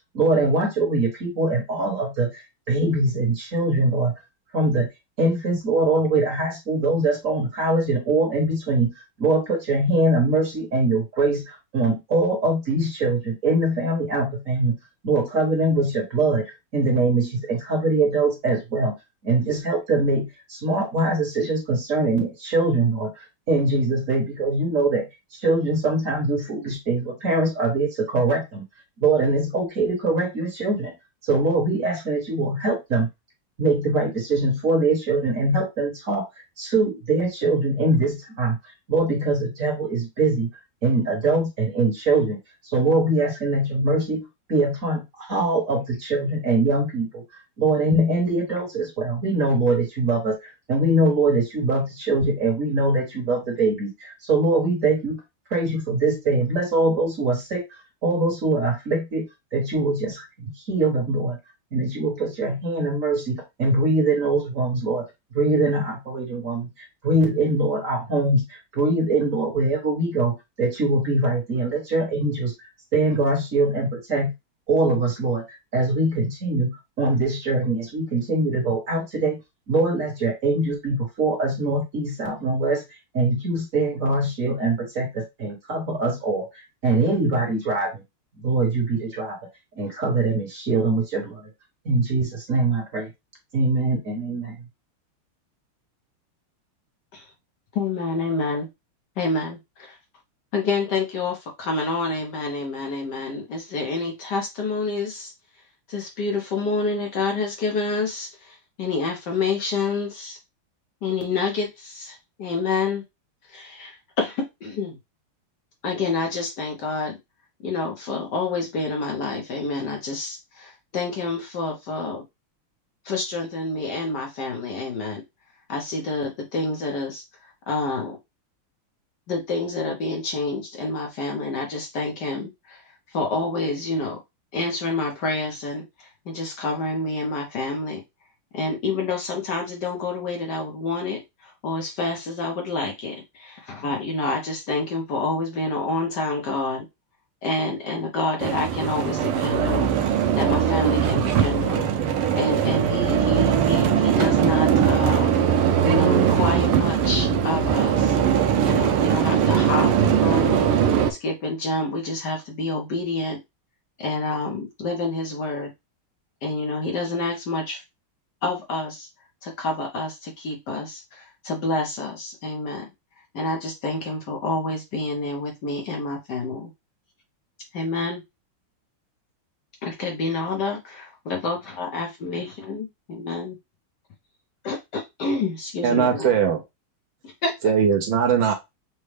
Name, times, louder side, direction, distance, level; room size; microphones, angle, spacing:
voice 1, 0.1-4.1 4.5-4.9 5.2-14.8 15.0-18.9 19.2-25.1 25.4-28.6 29.0-30.9 31.2-33.1 33.6-36.2 36.6-38.5 38.9-40.5 40.8-42.4 42.6-44.2 44.5-47.2 47.6-55.2 55.5-57.6 58.0-59.3 59.5-61.4 61.7-65.0 65.3-72.5 72.9-74.3 74.7-75.4 75.7-79.4 79.7-82.8 83.1-88.0 88.4-89.4 89.7-91.5 91.8-93.1 93.5-94.6, right 2 dB, 40° right, 1.6 m, -23 dB
voice 2, 97.7-98.7 99.2-100.0 100.5-105.3 105.9-110.4 111.0-113.0 113.5-115.0 115.8-117.2 117.6-122.2 123.0-125.2 125.7-128.2 129.3-132.8 133.1-134.2 134.5-138.0 138.5-146.9 147.4-149.9 150.3-158.2 158.6-160.8 161.1-163.4 164.0-165.7 166.4-167.8 168.4-169.1 169.4-172.9 173.3-176.7 177.7-178.2 179.8-183.6 184.6-186.3 187.2-187.7, left 3 dB, 60° left, 1.3 m, -28 dB
sound 1, 148.4-161.1, right 8 dB, 90° right, 1.5 m, -20 dB
voice 3, 185.8-186.6 187.6-188.5, right 7 dB, 70° right, 1.4 m, -20 dB
6.3 x 2.3 x 3.2 m
omnidirectional pair, 2.3 m